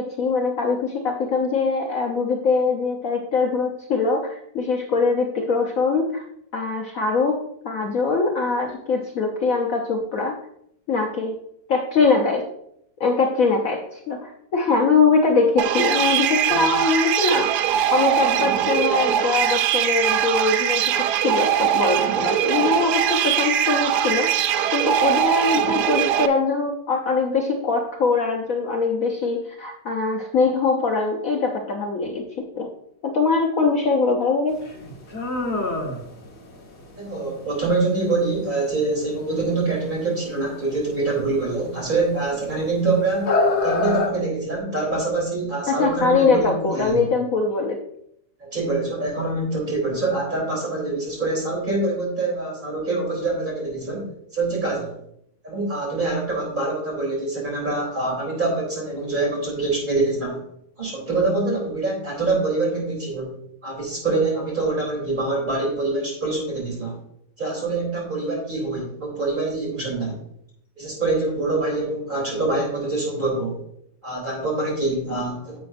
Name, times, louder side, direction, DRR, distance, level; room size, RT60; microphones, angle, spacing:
voice 1, 0.0-6.2 6.5-10.3 10.9-11.4 11.7-12.4 13.0-17.5 17.9-24.3 24.7-32.2 32.5-32.7 33.0-34.6 45.7-47.8, left 4 dB, 55° left, 1 dB, 1.1 m, -22 dB
sound 1, 15.6-26.3, right 10 dB, 75° right, 1.1 m, -21 dB
sound 2, 34.5-44.1, left 3 dB, 40° left, 1.4 m, -28 dB
voice 2, 37.0-43.3 43.6-47.0 48.4-54.9 55.4-60.4 60.8-63.3 63.6-67.0 67.4-70.2 70.8-73.6 74.0-75.6, right 3 dB, 25° right, -3 dB, 3.5 m, -25 dB
10.0 x 7.6 x 2.5 m, 0.73 s
omnidirectional pair, 1.9 m